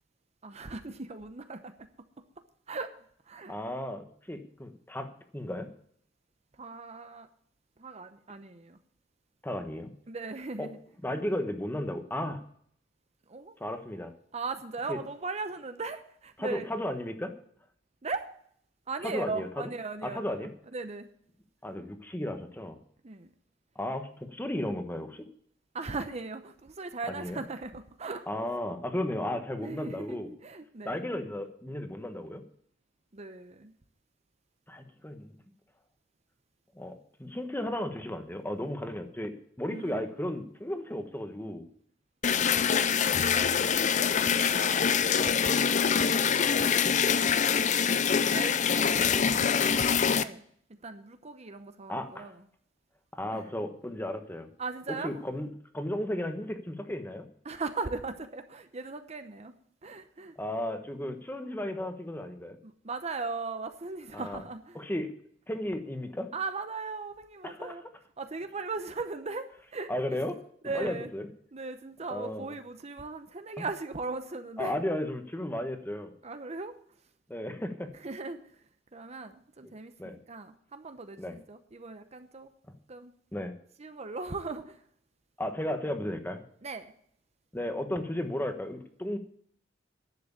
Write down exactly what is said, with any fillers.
아, 아니요, 못 날아요. 아, 혹시 그럼 닭인가요? 닭, 닭 아니, 아니에요. 닭 아니에요? 네. 어, 날개가 있는데 못 난다고? 아, 어? 저 알았습니다. 아, 진짜요? 어, 혹시 너무 빨리 하셨는데? 타조, 네. 타조 아닙니까? 네? 타조 아니에요? 아니에요. 타조? 아니에요, 아, 타조 아니에요. 아니에요? 네네. 아, 저 육식이라 하셨죠? 네. 아, 혹시 독수리 이런 건가요, 혹시? 아, 아니에요. 독수리 잘 아니에요? 날잖아요. 아, 아, 그렇네요. 아, 잘 못 난다고. 네. 날개가 있- 있는데 못 난다고요? 네. 날개가 있는데. 어, 힌트 하나만 주시면 안 돼요? 아, 너무 가능해요. 제 머릿속에 아예 그런 생명체가 없어가지고. 알겠어요. 일단 물고기 이런 거 아, 좋아하고요. 아, 저 뭔지 알았어요. 아, 혹시 진짜요? 검, 검정색이랑 흰색 좀 섞여 있나요? 아, 네, 맞아요. 얘도 섞여 있네요. 아, 조금 추운 지방에 사는 친구들 아닌가요? 맞아요. 아, 맞습니다. 혹시 펭귄입니까? 아, 맞아요. 선생님 맞아요. 아, 되게 빨리 맞추셨는데? 아, 그래요? 빨리 네. 하셨어요? 네, 진짜 뭐 아, 거의 뭐 질문 한 세네 개 하시고 바로 아, 맞추셨는데? 아니요, 아니요. 좀 질문 많이 했어요. 아, 그래요? 네. 그러면 좀 네. 재밌으니까 한 번 더 네. 내주시죠. 이번엔 약간 조금 네. 쉬운 걸로. 아, 제가, 제가 문제 낼까요? 네. 네, 어떤 주제 뭐라 할까요? 음, 똥,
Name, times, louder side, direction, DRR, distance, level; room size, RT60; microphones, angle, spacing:
voice 1, 0.4-1.9 2.7-2.9 3.3-3.6 6.5-7.3 7.8-8.8 10.1-10.8 13.3-13.6 14.3-16.7 18.0-18.3 18.9-21.1 23.0-23.3 25.7-28.3 29.6-31.1 33.1-33.7 39.7-40.0 42.7-46.0 47.1-50.4 50.8-52.5 53.3-53.4 54.6-55.2 57.4-60.4 62.6-64.8 66.3-67.8 68.2-69.9 70.6-71.1 71.5-74.8 76.2-76.8 77.9-78.6 78.9-82.5 82.9-83.1 83.8-84.8 86.6-86.9, right 3 dB, 35° right, 9 dB, 0.8 m, -39 dB
voice 2, 3.5-5.1 5.3-5.7 9.4-9.9 10.6-10.7 11.0-12.4 13.6-14.1 14.9-15.0 16.4-17.3 19.0-19.5 20.0-20.5 21.6-22.8 23.8-25.2 27.1-27.4 28.3-30.3 30.8-32.4 34.7-35.4 36.7-41.6 44.6-44.7 48.9-49.1 51.9-52.3 53.1-54.5 54.9-55.5 55.7-57.3 60.4-62.6 64.1-64.4 64.7-65.1 65.5-66.3 67.4-67.8 69.9-70.4 70.7-71.2 72.1-72.4 73.6-73.7 74.6-76.1 77.3-77.9 80.0-80.2 81.2-81.3 83.3-83.5 85.4-86.4 87.5-89.2, left 1 dB, 10° left, 7 dB, 1.1 m, -34 dB
sound 1, 42.2-50.2, left 7 dB, 40° left, 0.5 m, -25 dB
11.0 x 7.7 x 8.5 m, 0.63 s
head